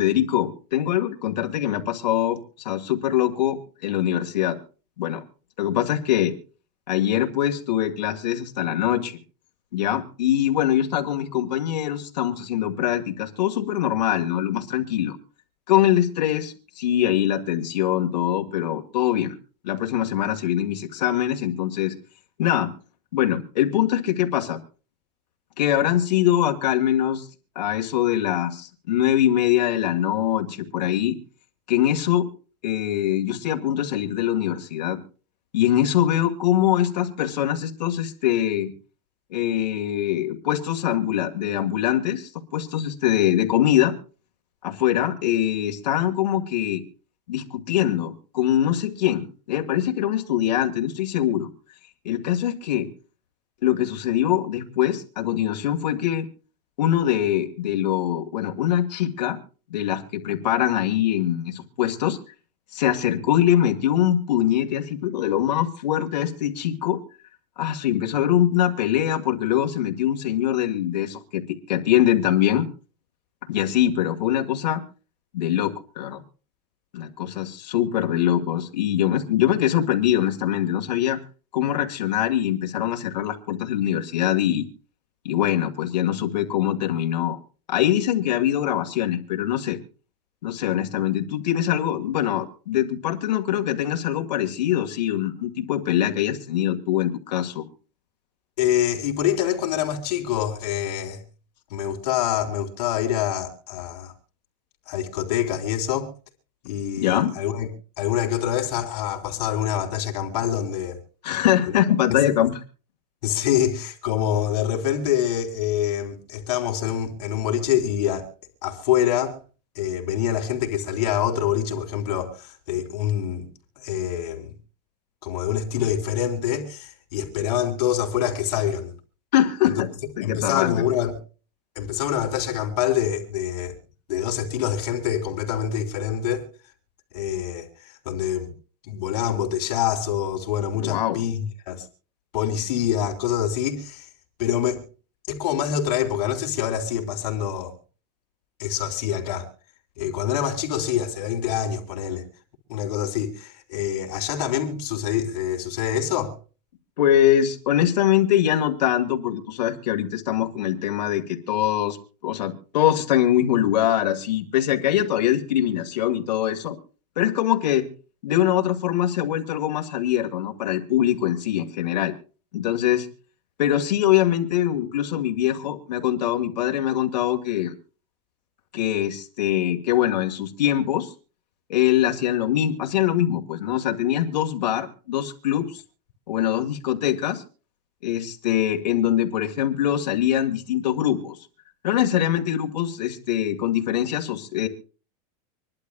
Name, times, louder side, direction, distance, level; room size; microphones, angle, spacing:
voice 1, 0.0-4.6 5.0-5.2 5.6-6.3 6.9-9.2 9.7-15.2 15.7-19.4 19.6-21.9 22.4-22.7 23.1-24.6 25.6-27.3 27.6-31.2 31.7-32.3 32.6-35.0 35.5-38.7 39.3-43.9 44.6-46.8 47.3-51.5 52.0-52.9 53.6-56.3 56.8-59.4 59.7-62.2 62.7-67.0 67.6-72.7 73.5-74.8 75.3-76.2 76.9-81.2 81.5-84.7 85.3-87.4 87.7-89.8 90.4-97.7 107.0-107.3 111.2-112.5 129.3-129.9 130.2-130.8 140.8-141.2 157.0-162.0 162.2-166.8 167.2-167.9 168.2-172.1 172.5-173.1 173.6-177.7 178.7-181.1 181.7-185.8 186.3-187.4 188.0-191.4 191.8-194.7, left 11 dB, 90° left, 2.0 m, -23 dB
voice 2, 98.6-101.2 101.7-104.1 104.9-106.1 106.6-107.7 108.0-111.0 111.7-111.8 112.1-112.2 113.2-118.3 118.6-119.4 119.7-123.5 123.8-124.5 125.2-128.9 129.6-129.8 130.2-131.2 131.7-133.8 134.1-136.5 137.1-138.5 138.8-141.9 142.3-144.1 144.4-144.8 145.3-147.7 148.6-149.5 150.0-152.2 152.7-156.4, left 10 dB, 65° left, 3.3 m, -25 dB
25.5 x 11.5 x 2.3 m
supercardioid pair, 160°, 21 cm